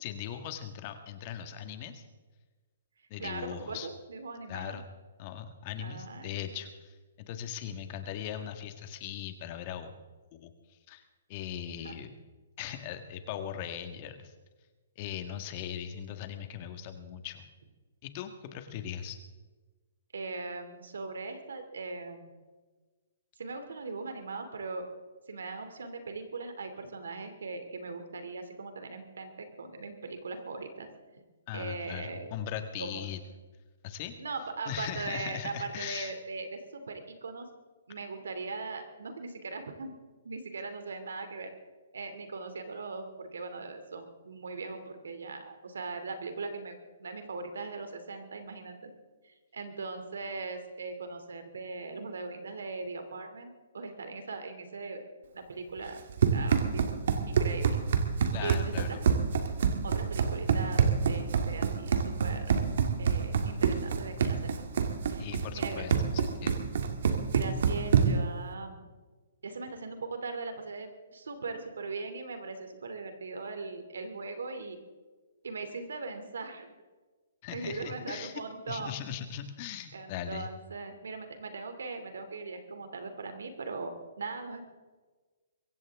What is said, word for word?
Si en dibujos entra- entran los animes, de Claro, por supuesto, dibujos. dibujos animados. Claro, ¿no? Animes, Ah, de hecho. Entonces sí, me encantaría una fiesta así para ver a Goku, eh, eh, Power Rangers, eh, no sé, distintos animes que me gustan mucho. ¿Y tú? ¿Qué preferirías? em, sobre esta, em, sí me gustan los dibujos animados, pero si me dan opción de películas, hay personajes que, que me gustaría así como tener enfrente como de mis películas favoritas. Ah, claro, Eh, un Brad como, Pitt, ¿así? no, apa- aparte de, aparte de, de, de esos super íconos, me gustaría, no, ni siquiera, ni siquiera no sé nada que ver, eh, ni conociéndolos, porque bueno, son muy viejos, porque ya, o sea, la película que me, una de mis favoritas es de los sesenta, imagínate. Entonces, eh, conocer de los protagonistas de The Apartment o estar en esa, en ese, la película será buenísimo, increíble. Y no Claro, sé si claro. otras, otras peliculitas, este, así súper eh, interesantes de aquí y allá. Y por Eh, supuesto, se entiende. Graciela, ya, ya se me está haciendo un poco tarde, la pasé súper, súper bien y me pareció súper divertido el, el juego y, y me hiciste pensar, me hiciste pensar un montón. Dale, Entonces, mira, me, te- me tengo que, me tengo que ir, ya es como tarde para mí, pero nada, nos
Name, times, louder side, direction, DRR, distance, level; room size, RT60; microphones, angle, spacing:
voice 1, 0.0-2.0 3.1-3.9 4.5-4.8 5.2-9.9 10.3-11.0 11.3-12.1 12.6-14.3 15.0-17.4 18.0-19.2 31.5-33.2 33.8-34.1 34.6-36.1 58.3-59.0 65.2-66.7 77.4-78.3 78.7-80.5, left 9 dB, 40° left, 8 dB, 1.6 m, -39 dB
voice 2, 3.2-4.8 5.8-6.3 11.8-12.0 20.1-22.3 23.4-24.9 25.3-30.9 31.5-32.3 32.8-33.0 34.2-37.5 37.9-39.9 40.2-41.5 41.9-48.9 49.2-55.0 55.3-56.0 56.3-56.8 57.3-57.8 58.4-59.1 59.8-62.5 63.0-64.5 65.1-65.8 67.3-68.9 69.4-74.8 75.4-76.7 77.5-79.0 79.9-84.6, right 3 dB, 85° right, 7 dB, 2.7 m, -40 dB
Run, 55.9-68.3, right 6 dB, 65° right, 1.8 m, -27 dB
23.0 x 16.0 x 3.6 m, 1.3 s
hypercardioid pair, 150°, 0 cm